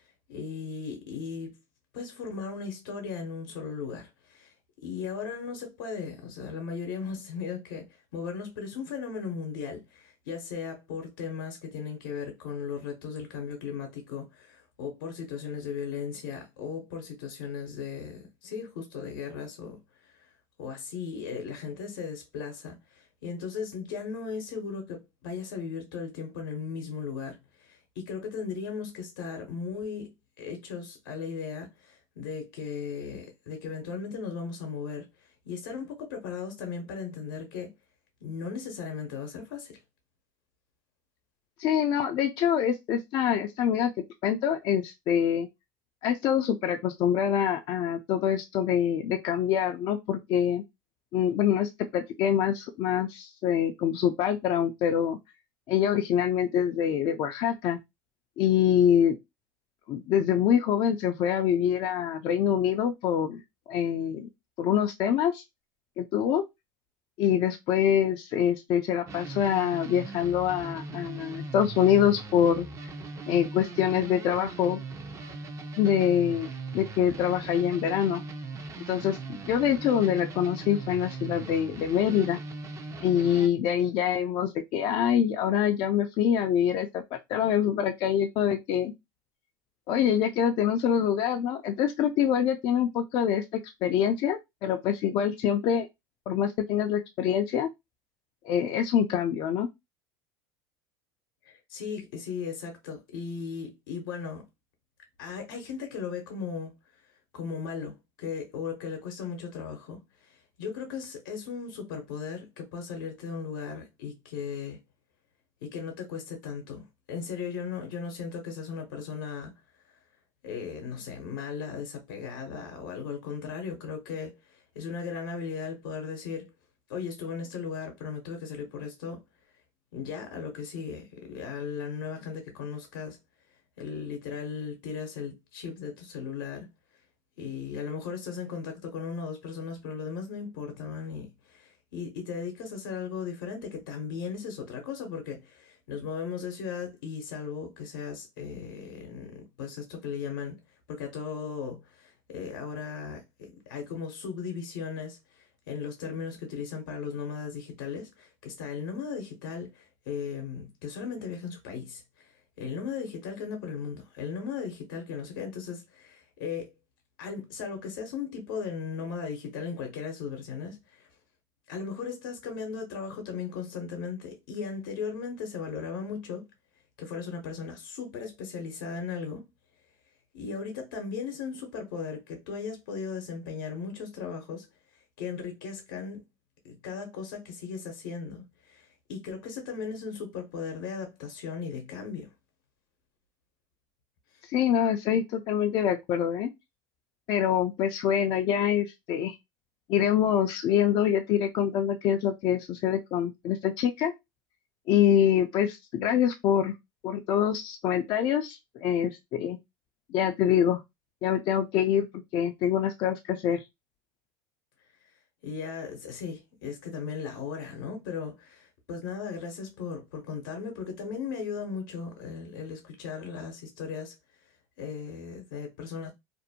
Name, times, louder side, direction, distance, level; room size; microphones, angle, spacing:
voice 1, 0.3-1.5 1.9-4.5 4.8-20.3 20.6-30.1 30.4-37.7 38.2-39.8 101.5-104.4 105.2-106.7 107.3-114.8 115.6-116.8 117.1-119.5 120.4-126.5 126.9-129.2 129.9-133.2 133.8-136.7 137.4-150.6 150.9-166.7 167.2-171.1 171.7-176.5 177.0-179.5 180.3-184.7 185.2-186.2 186.6-192.3 215.4-224.1 224.8-226.1, left 6 dB, 80° left, 0.7 m, -37 dB
voice 2, 41.6-43.9 44.2-45.5 46.0-50.6 51.1-55.2 55.7-57.8 58.4-59.2 59.9-63.4 63.7-64.3 64.6-65.4 66.0-66.4 67.2-72.7 73.3-74.8 75.8-78.2 78.9-79.2 79.4-82.4 83.0-88.9 89.9-95.9 96.3-97.7 98.4-99.7 194.4-196.5 197.3-199.4 199.9-204.1 204.9-206.7 207.0-209.6 210.1-210.8 211.2-213.6, left 9 dB, 50° left, 0.4 m, -25 dB
sound 1, 69.1-83.5, right 3 dB, 25° right, 0.5 m, -40 dB
2.5 x 2.1 x 2.7 m
supercardioid pair, 100°, 11 cm